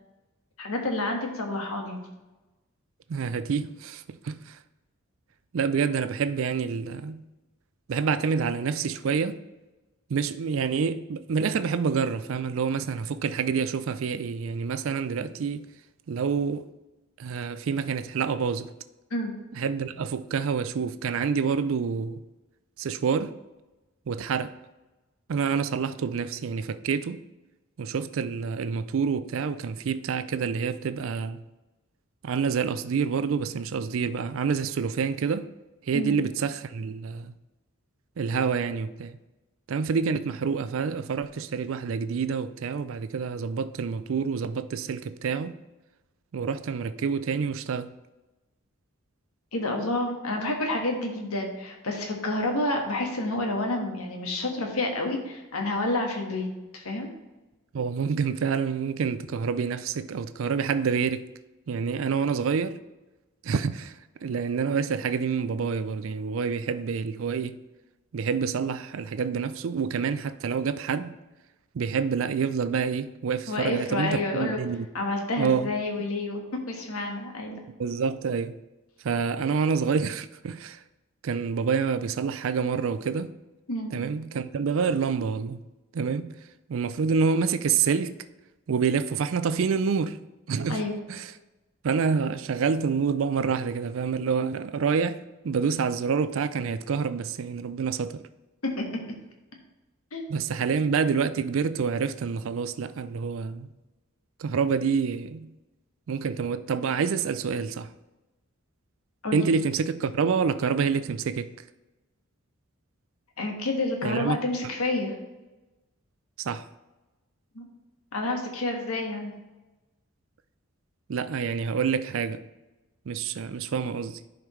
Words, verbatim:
الحاجات اللي عندي تصلحها لي دي. هاتيه. لا بجد انا بحب يعني ال... بحب اعتمد على نفسي شويه. مش يعني ايه، من الاخر بحب اجرب، فاهم؟ اللي هو مثلا هفك الحاجه دي اشوفها فيها ايه. يعني مثلا دلوقتي لو آه، في مكنه حلاقه باظت، امم. احب لأ افكها واشوف. كان عندي برضو سشوار واتحرق، انا انا صلحته بنفسي يعني، فكيته وشفت ال- الموتور وبتاع، وكان فيه بتاع كده اللي هي بتبقى عامله زي القصدير برضو، بس مش قصدير بقى، عامله زي السلوفان كده، هي دي اللي امم. بتسخن ال- الهوا يعني وبتاع. تمام، فدي كانت محروقه، ف- فرحت اشتريت واحده جديده وبتاع، وبعد كده ظبطت الموتور وظبطت السلك بتاعه، ورحت مركبه تاني واشتغل. ايه ده، الله، انا بحب الحاجات دي جدا. بس في الكهرباء بحس ان هو لو انا م- يعني مش شاطره فيها قوي، انا هولع في البيت، فاهم؟ هو ممكن فعلا، ممكن تكهربي نفسك او تكهربي حد غيرك. يعني انا وانا صغير لان انا ورثت الحاجه دي من بابايا برضه. يعني بابايا بيحب اللي هو ايه، بيحب يصلح الحاجات بنفسه، وكمان حتى لو جاب حد بيحب لا يفضل بقى ايه واقف يتفرج عليه. واقف طب له، انت ايوه، يقول له بتعمل ايه؟ عملتها اه ازاي وليه ومش معنى، ايوه. بالظبط ايوه. فانا وانا صغير كان بابايا بيصلح حاجه مره وكده، مم. تمام، كان كان بيغير لمبه والله، تمام، والمفروض ان هو ماسك السلك وبيلفه، فاحنا طافيين النور. ايوه. فانا شغلت النور بقى مره واحده كده، فاهم؟ اللي هو رايح بدوس على الزرار بتاعه، كان هيتكهرب بس يعني ربنا ستر. بس حاليا بقى دلوقتي كبرت وعرفت ان خلاص لا، اللي هو الكهرباء دي ممكن تموت. طب بقى عايز اسال سؤال، صح؟ انت اللي قوليلي. بتمسك الكهرباء ولا الكهرباء هي اللي بتمسكك؟ اكيد يعني الكهرباء لما هتمسك فيا. صح. انا همسك فيها ازاي يعني؟ لا يعني هقول لك حاجه، مش مش فاهمه قصدي.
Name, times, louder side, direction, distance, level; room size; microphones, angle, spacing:
voice 1, 0.6-2.0 19.1-19.3 35.9-36.2 49.5-56.5 56.7-57.1 73.5-74.6 74.9-77.6 83.7-84.0 90.7-90.9 98.6-98.8 100.1-100.3 109.2-109.4 113.4-115.1 117.5-117.6 118.1-119.3, left 2 dB, 85° left, 1.5 m, -29 dB
voice 2, 3.1-4.6 5.5-7.2 7.9-9.4 10.1-15.7 16.1-16.7 17.2-18.7 19.6-22.2 22.8-23.3 24.1-24.6 25.3-27.2 27.8-31.4 32.2-35.5 35.9-37.3 38.2-39.2 39.7-45.6 46.3-47.9 57.7-61.3 61.7-62.8 63.4-67.6 68.1-71.1 71.7-74.9 75.4-75.7 77.8-78.5 79.0-80.8 81.2-83.3 83.9-85.6 85.9-86.4 86.7-88.2 88.7-90.2 90.5-90.8 91.1-91.3 91.8-98.2 100.3-103.7 104.4-105.5 106.1-107.9 109.3-111.5 114.0-114.4 116.4-116.7 121.1-122.4 123.1-124.2, right 6 dB, 70° right, 0.4 m, -27 dB
11.0 x 5.2 x 3.1 m
head